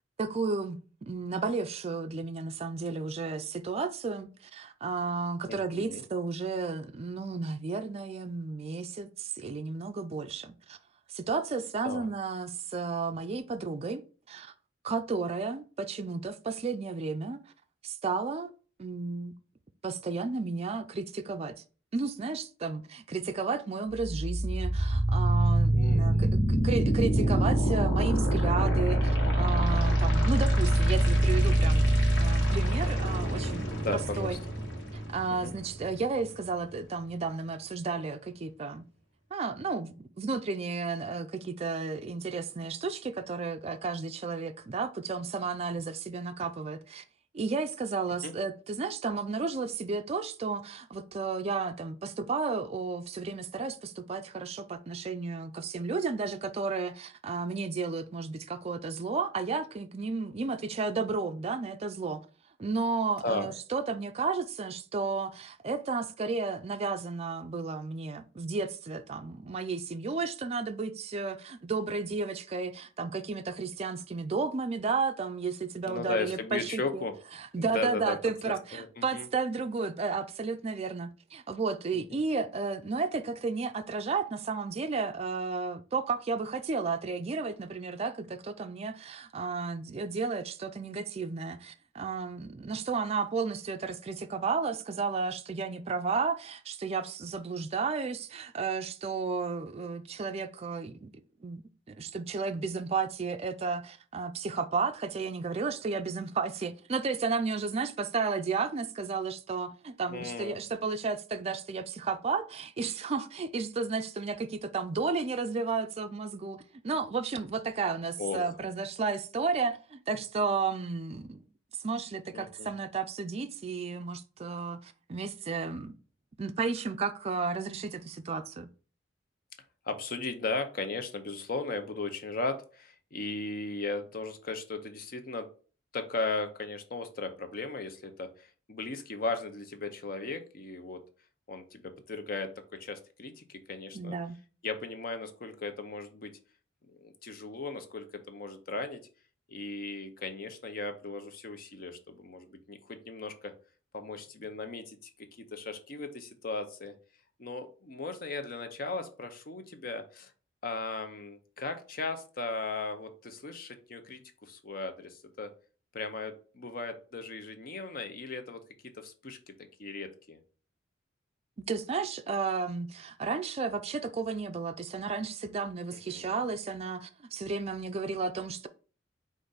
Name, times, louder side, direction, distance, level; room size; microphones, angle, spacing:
voice 1, 0.2-10.8 11.1-14.5 14.8-17.4 17.8-18.5 18.8-19.3 19.8-21.5 21.9-34.4 34.9-38.9 39.3-47.0 47.3-62.2 62.6-77.1 77.4-101.1 101.4-101.6 101.9-116.6 116.8-121.4 121.8-125.9 126.4-128.7 143.9-144.4 171.7-178.7, right 4 dB, 35° right, 0.4 m, -33 dB
voice 2, 5.5-6.0 11.8-12.1 25.7-26.3 33.7-34.4 35.4-35.5 48.2-48.3 63.2-63.5 75.9-77.1 77.6-78.2 78.7-79.3 82.1-82.2 110.1-110.6 118.2-118.4 122.3-122.7 129.8-135.5 135.9-141.0 141.5-141.8 142.1-142.5 142.8-144.1 144.6-146.3 147.0-149.0 149.5-153.5 153.9-155.1 155.5-156.9 157.4-160.3 160.6-165.5 165.9-168.6 169.0-169.5 169.8-170.4 175.9-176.4, left 3 dB, 50° left, 0.7 m, -36 dB
sound 1, 23.9-35.9, right 1 dB, 70° left, 1.5 m, -25 dB
5.0 x 2.6 x 3.9 m
head